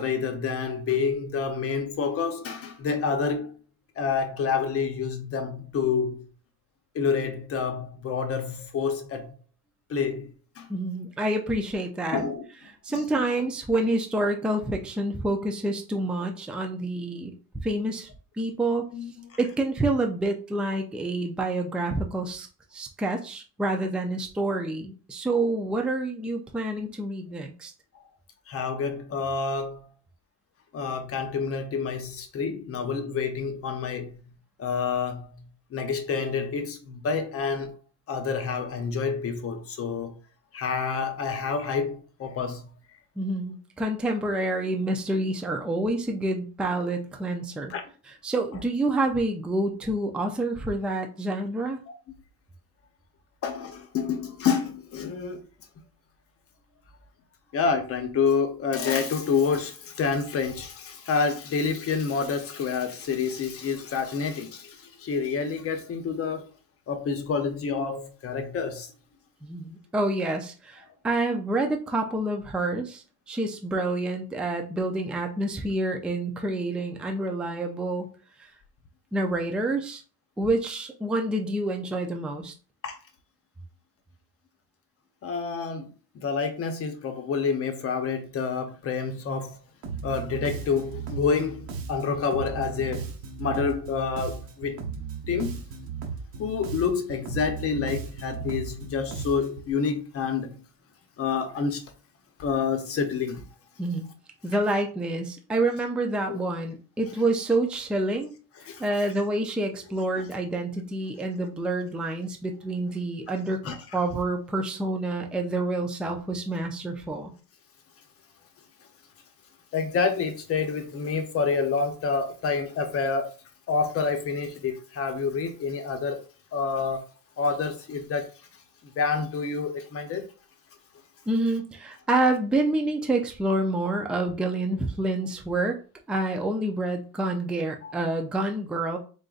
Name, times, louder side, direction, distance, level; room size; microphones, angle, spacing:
voice 1, 0.0-3.5 4.0-6.3 6.9-9.3 9.9-10.7 12.1-12.4 12.9-13.0 18.9-19.4 27.9-28.0 28.5-29.9 30.7-37.8 38.1-40.2 40.5-42.6 47.7-47.8 53.4-55.4 57.5-66.5 66.9-68.9 82.8-83.0 85.2-89.6 90.0-94.8 95.3-95.6 96.4-100.6 101.2-101.8 102.4-103.4 106.3-106.4 108.6-108.9 110.1-110.3 113.6-113.8 119.7-123.3 123.7-126.2 126.5-127.0 127.4-128.3 128.8-130.2 137.8-137.9, left 5 dB, 35° left, 0.8 m, -28 dB
voice 2, 10.7-12.2 12.8-18.1 18.4-18.8 19.4-22.5 22.7-27.7 43.2-47.7 48.2-51.8 69.4-78.1 78.4-78.5 79.1-80.0 80.4-82.5 103.8-104.1 104.4-108.3 108.8-117.3 131.3-135.8 136.1-139.0, right 2 dB, 5° right, 0.4 m, -28 dB
Bass guitar, 89.8-99.7, right 6 dB, 65° right, 1.2 m, -36 dB
3.9 x 3.7 x 2.4 m
cardioid pair, 130°, 39 cm